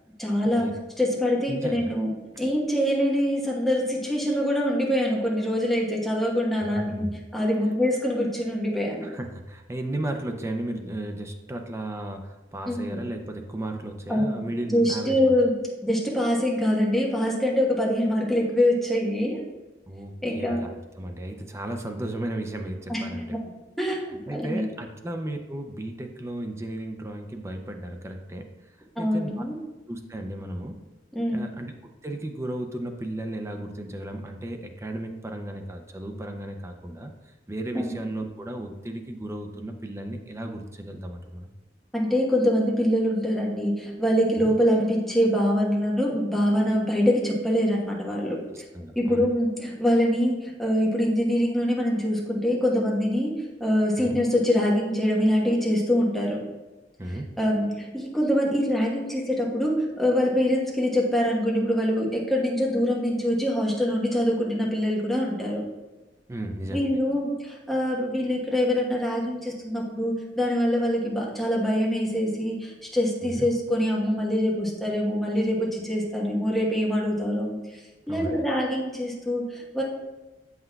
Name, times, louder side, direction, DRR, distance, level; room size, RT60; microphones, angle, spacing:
voice 1, 0.2-0.7 1.0-2.1 2.4-7.1 7.3-9.1 12.7-13.0 14.1-14.4 14.7-15.5 15.8-19.4 20.2-20.6 22.9-23.4 23.8-24.6 29.0-29.6 31.1-31.5 37.9-38.0 41.9-48.4 48.9-53.3 53.6-56.4 57.4-65.6 66.7-77.6 78.1-79.8, equal, ahead, -4 dB, 1.1 m, -24 dB
voice 2, 1.5-1.8 6.6-7.2 9.0-15.2 19.9-20.7 21.0-23.3 24.3-28.5 29.0-29.4 29.9-30.8 31.3-31.7 32.0-41.5 44.4-44.5 48.7-49.3 54.0-54.2 57.0-57.3 66.3-67.0 73.2-73.5 78.1-78.4, right 1 dB, 15° right, 4 dB, 0.5 m, -34 dB
7.6 x 5.7 x 2.3 m, 1.1 s
head